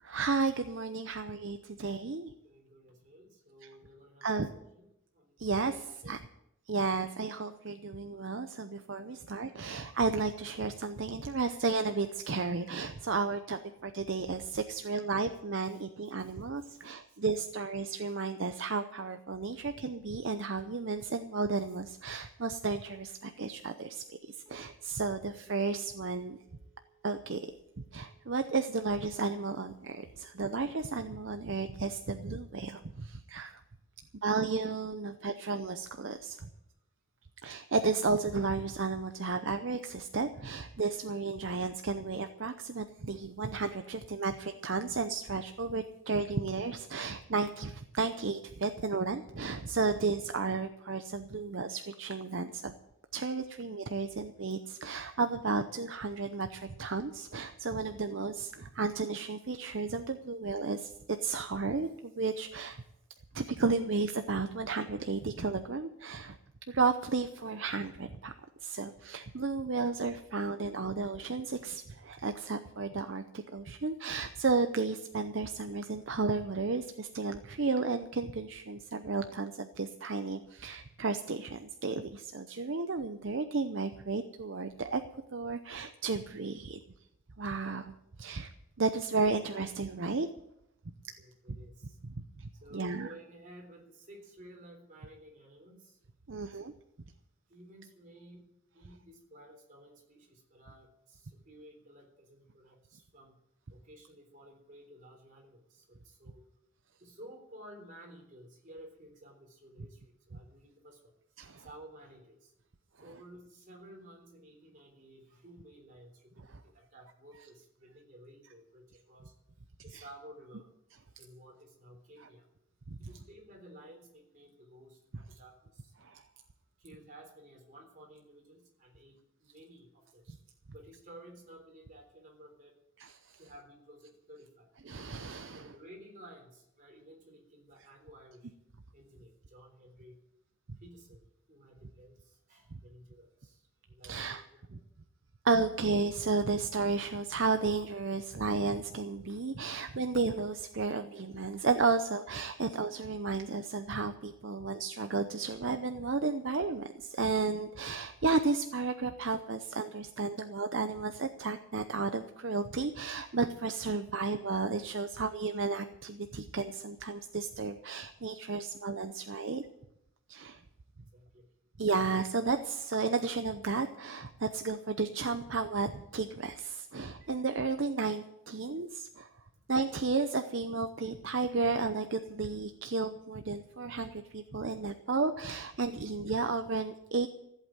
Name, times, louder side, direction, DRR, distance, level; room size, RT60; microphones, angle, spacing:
voice 1, 0.0-2.3 4.2-4.5 5.4-6.2 6.7-26.4 27.0-33.6 34.2-36.5 37.4-52.7 53.1-62.8 63.3-66.4 66.7-68.3 68.6-85.0 85.3-86.8 87.4-87.9 88.2-88.5 88.8-90.3 92.0-93.1 96.3-96.7 111.4-111.6 119.9-120.0 126.0-126.2 130.3-130.4 133.0-133.2 134.8-135.7 144.0-144.4 145.4-169.7 170.3-170.6 171.8-179.3 179.7-187.3, right 4 dB, 60° right, 8 dB, 0.7 m, -33 dB
voice 2, 1.6-1.9 2.4-4.4 4.7-5.4 5.7-6.2 9.4-9.7 16.1-17.2 68.7-69.0 91.2-92.0 92.6-96.0 97.5-98.5 98.7-103.4 103.7-106.4 107.0-111.0 111.6-112.5 113.0-119.3 119.8-120.7 121.2-122.5 123.0-125.9 126.8-130.2 130.7-132.8 133.4-134.7 135.5-138.5 138.9-140.2 140.8-141.2 141.5-143.6 143.9-144.4 144.7-144.8 171.1-171.5, right 1 dB, 40° right, 1 dB, 3.8 m, -54 dB
Telephone, 24.1-31.2, right 4 dB, 5° right, 2.6 m, -69 dB
15.0 x 8.3 x 9.0 m, 0.82 s
head